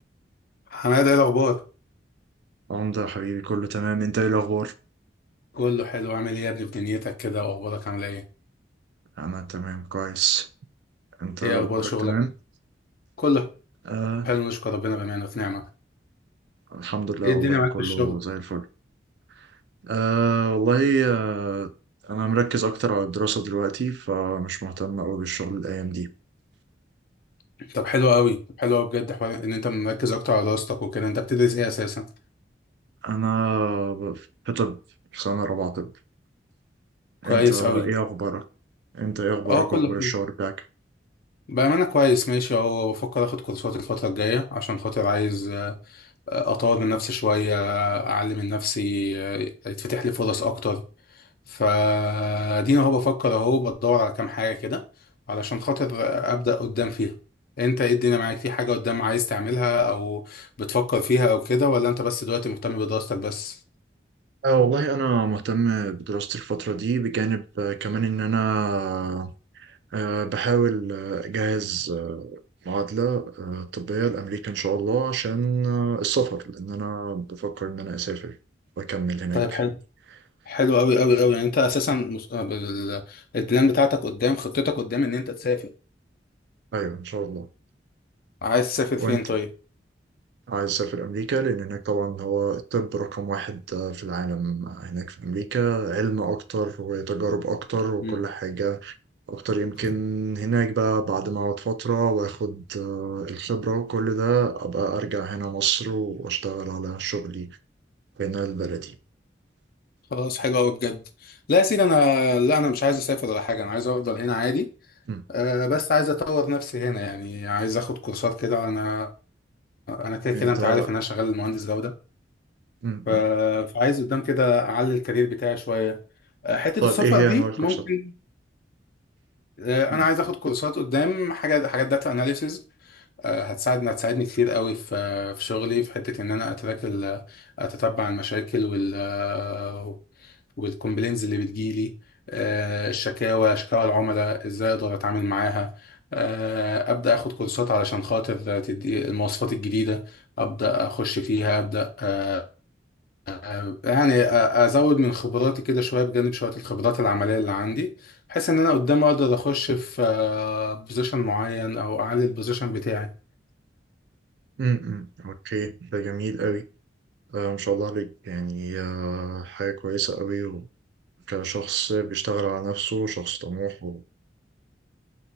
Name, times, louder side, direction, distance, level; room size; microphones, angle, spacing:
voice 1, 0.7-1.6 5.5-8.2 11.4-12.1 13.2-13.5 14.2-15.6 17.2-18.2 27.7-32.0 37.2-37.9 39.5-40.1 41.5-45.8 46.3-50.8 51.5-54.8 55.3-57.2 57.6-63.5 79.3-79.8 80.5-85.7 88.4-89.5 98.0-98.2 110.1-114.7 115.3-119.1 119.9-121.9 123.1-126.0 126.4-128.1 129.6-132.6 133.2-139.9 140.6-141.9 142.3-145.7 146.1-150.0 150.4-152.4 153.3-157.9 158.3-163.1, left 4 dB, 55° left, 0.5 m, -24 dB
voice 2, 2.7-4.7 9.2-10.5 11.2-12.3 13.9-14.3 16.7-18.6 19.8-21.7 22.0-26.1 33.0-34.8 35.1-35.9 37.2-38.4 38.9-40.5 64.4-69.3 69.6-72.4 72.6-78.4 78.8-79.6 86.7-87.5 89.0-89.2 90.5-98.9 99.3-107.5 108.2-108.9 115.1-115.2 120.3-120.9 122.8-123.2 126.8-127.9 129.9-130.1 164.6-166.6 167.3-170.7 171.3-174.0, right 5 dB, 65° right, 0.4 m, -26 dB
3.9 x 2.9 x 2.2 m
head